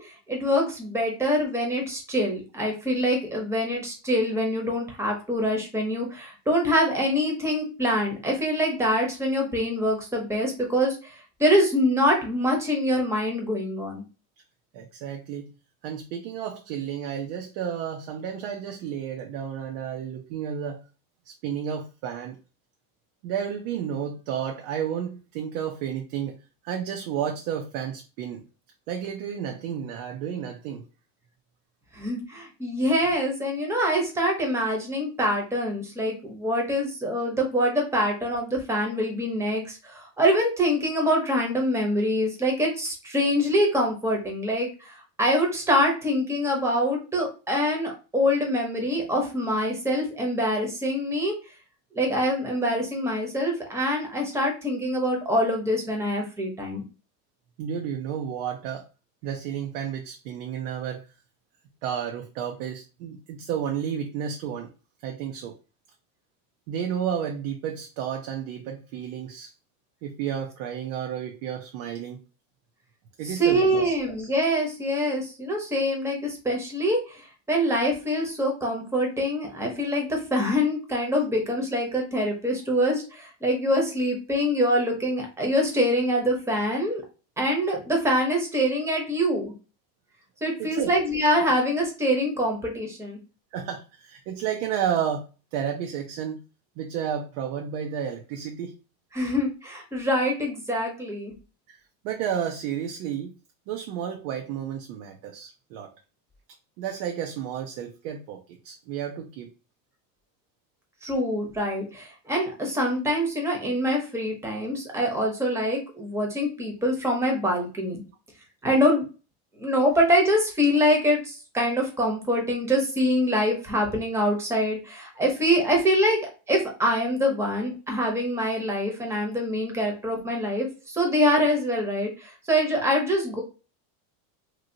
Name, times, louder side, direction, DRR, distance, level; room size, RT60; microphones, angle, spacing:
voice 1, 0.0-14.0 31.9-51.3 51.9-56.8 73.2-77.2 77.5-87.0 87.4-89.5 90.4-93.2 99.1-101.3 111.0-118.0 118.6-119.0 119.6-133.4, equal, 5° right, 1 dB, 0.9 m, -25 dB
voice 2, 14.7-15.5 15.8-20.8 21.3-22.4 23.2-26.4 26.6-28.4 28.9-30.9 57.6-58.8 59.2-61.1 61.8-64.7 65.0-65.6 66.7-69.5 70.0-72.2 73.2-73.9 90.6-90.9 93.5-96.4 96.8-98.7 101.7-101.8 102.0-103.3 103.7-105.9 106.8-109.5, right 8 dB, 65° right, 3 dB, 0.6 m, -32 dB
2.9 x 2.7 x 2.7 m, 0.33 s
supercardioid pair, 125°, 45 cm